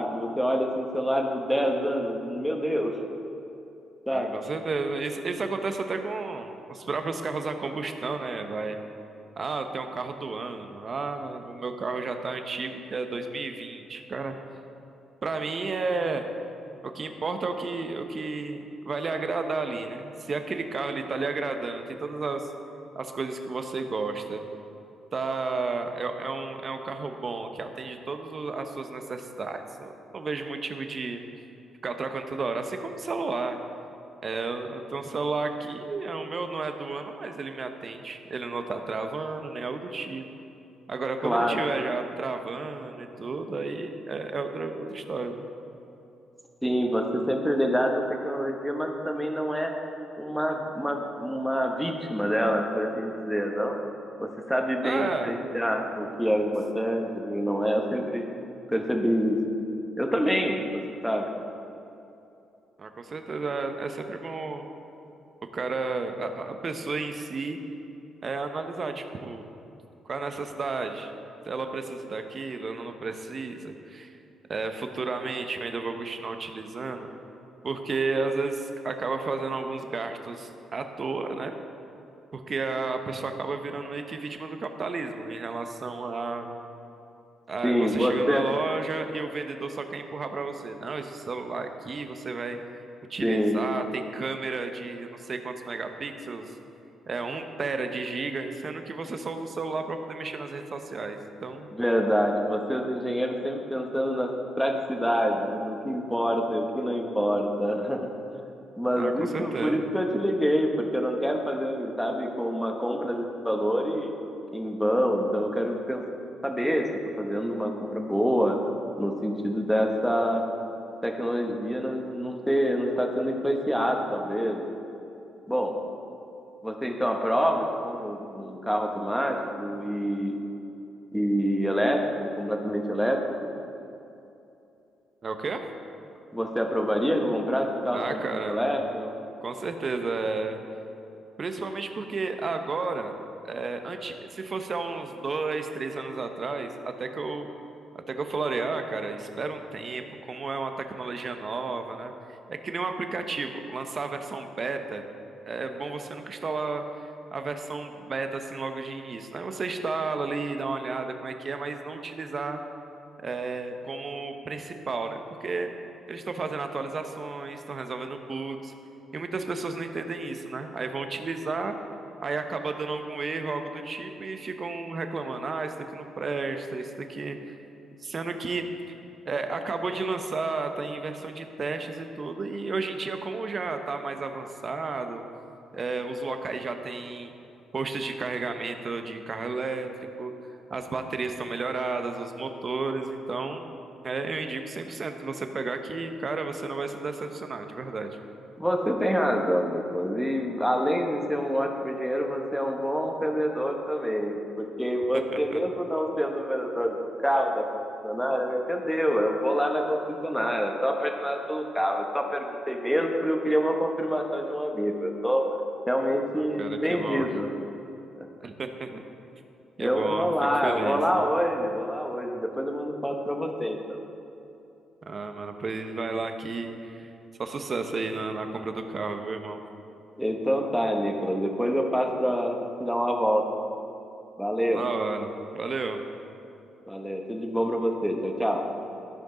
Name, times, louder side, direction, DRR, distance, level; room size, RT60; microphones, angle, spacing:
voice 1, 0.0-2.9 4.1-4.3 41.2-41.6 46.6-49.7 50.2-53.7 54.2-58.2 58.7-59.6 60.0-60.7 61.0-61.3 87.6-88.4 93.2-93.6 101.7-104.3 104.6-108.1 108.8-114.1 114.5-116.0 116.4-116.8 117.2-118.6 119.0-120.4 121.0-124.6 125.5-125.7 126.6-130.5 131.1-132.0 132.4-133.5 136.3-138.2 138.5-139.2 198.6-215.4 215.9-217.5 219.8-224.0 230.2-233.4 234.4-234.9 236.9-238.6, equal, ahead, 2 dB, 1.0 m, -26 dB
voice 2, 4.1-8.8 9.4-14.4 15.2-16.3 16.9-22.5 23.0-24.4 25.1-31.2 31.8-33.6 34.2-40.2 40.9-45.5 54.8-55.3 62.8-64.7 65.5-67.6 68.2-69.4 70.0-71.1 71.5-74.2 74.5-77.1 77.6-81.5 82.3-86.5 87.5-92.6 93.1-96.5 97.1-101.7 109.0-109.8 135.2-135.6 137.9-138.6 139.4-140.6 141.4-143.1 143.4-147.5 148.1-155.0 155.5-162.6 163.2-165.7 166.1-168.7 169.1-171.7 172.2-177.6 178.0-178.6 179.3-185.2 185.7-187.3 187.7-189.9 190.2-190.3 190.7-193.7 194.0-198.1 205.1-205.6 216.4-217.3 218.4-218.9 219.8-220.3 220.6-221.0 225.1-227.1 227.4-229.6 234.7-236.0, right 3 dB, 40° right, 6 dB, 0.8 m, -32 dB
13.5 x 5.2 x 3.9 m, 2.8 s
cardioid pair, 90°, 0 cm